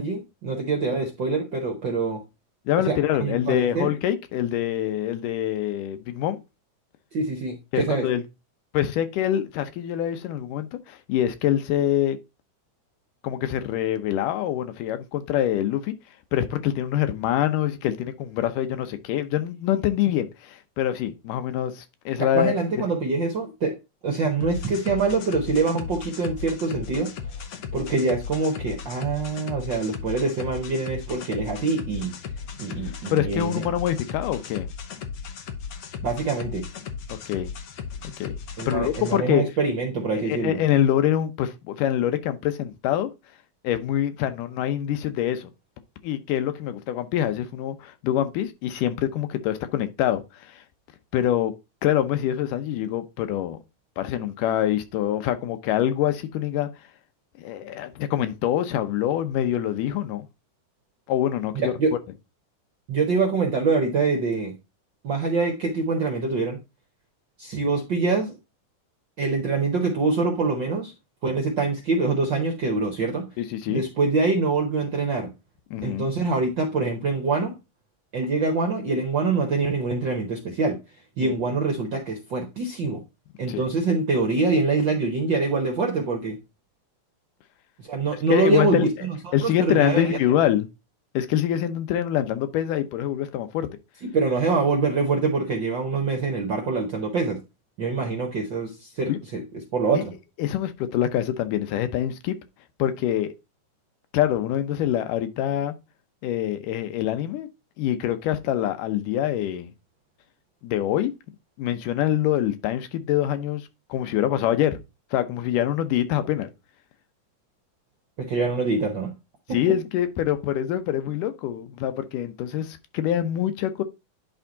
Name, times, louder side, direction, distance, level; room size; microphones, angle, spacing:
voice 1, 0.0-2.2 2.8-3.9 7.1-8.1 22.2-23.7 24.0-27.1 27.7-32.1 32.6-33.6 36.0-36.6 38.6-40.6 61.6-61.9 62.9-64.5 65.0-66.6 67.4-68.4 69.2-70.9 71.2-73.3 73.7-75.3 75.8-77.5 78.1-80.8 81.2-83.0 83.4-86.4 87.8-90.2 94.0-97.4 97.8-99.4 99.7-100.1 118.2-119.1 119.5-119.6, right 3 dB, 60° right, 1.2 m, -25 dB
voice 2, 2.7-6.4 7.7-8.2 8.7-12.2 13.2-15.9 16.3-22.5 32.8-34.7 37.1-37.5 38.2-38.4 38.7-39.5 40.1-43.1 43.6-45.5 46.0-50.6 51.1-51.5 51.8-53.6 54.0-56.7 57.4-60.3 61.1-61.7 73.4-73.8 75.7-76.1 81.2-81.3 83.5-83.6 88.3-88.9 89.3-90.7 91.1-93.7 99.1-99.2 99.9-100.0 100.4-102.4 102.8-103.3 104.1-105.8 106.2-107.5 107.8-109.7 110.6-111.1 111.6-114.8 115.1-116.5 119.5-123.8, left 11 dB, 85° left, 2.4 m, -25 dB
sound 1, 24.4-39.2, left 6 dB, 65° left, 1.5 m, -36 dB
10.5 x 3.5 x 3.8 m
omnidirectional pair, 3.7 m